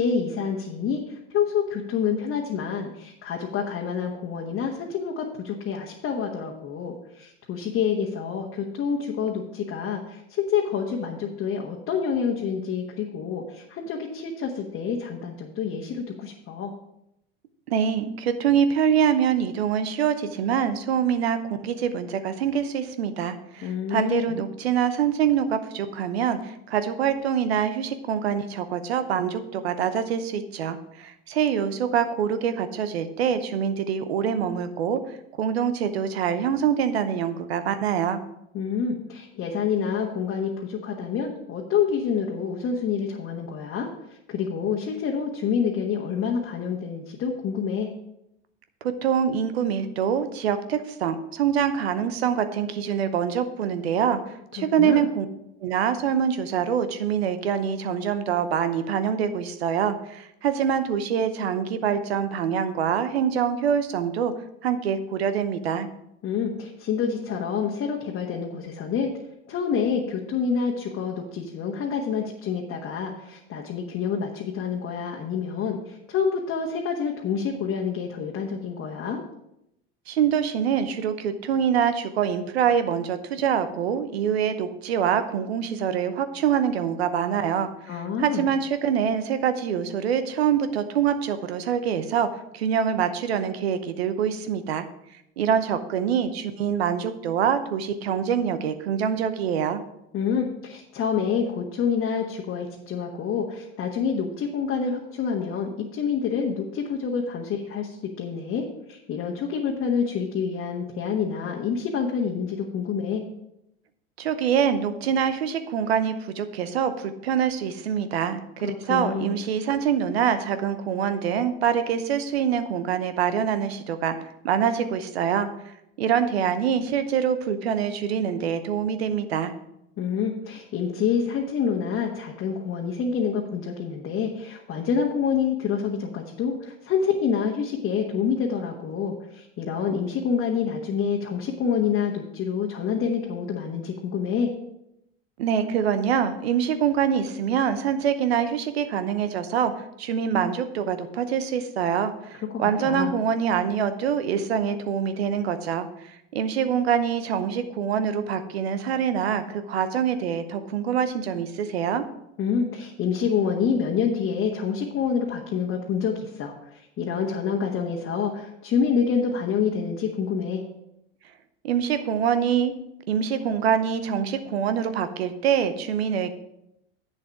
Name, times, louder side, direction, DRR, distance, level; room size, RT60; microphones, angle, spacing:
voice 1, 0.0-16.7 23.6-24.4 38.5-43.9 44.3-47.9 54.6-55.1 66.2-69.1 69.5-79.2 87.9-88.5 100.1-113.2 118.6-119.3 130.0-144.5 152.5-153.1 162.4-166.5 167.0-170.6, left 6 dB, 45° left, -1 dB, 1.4 m, -27 dB
voice 2, 17.7-35.0 35.4-38.2 48.8-54.2 54.5-55.3 55.6-64.3 64.6-65.9 80.1-92.3 92.5-94.8 95.4-99.8 114.2-124.2 124.4-125.5 126.0-129.5 145.4-162.0 171.6-172.7 173.1-176.3, right 8 dB, 85° right, 10 dB, 0.8 m, -25 dB
8.3 x 7.0 x 4.7 m, 0.82 s
hypercardioid pair, 85°, 30 cm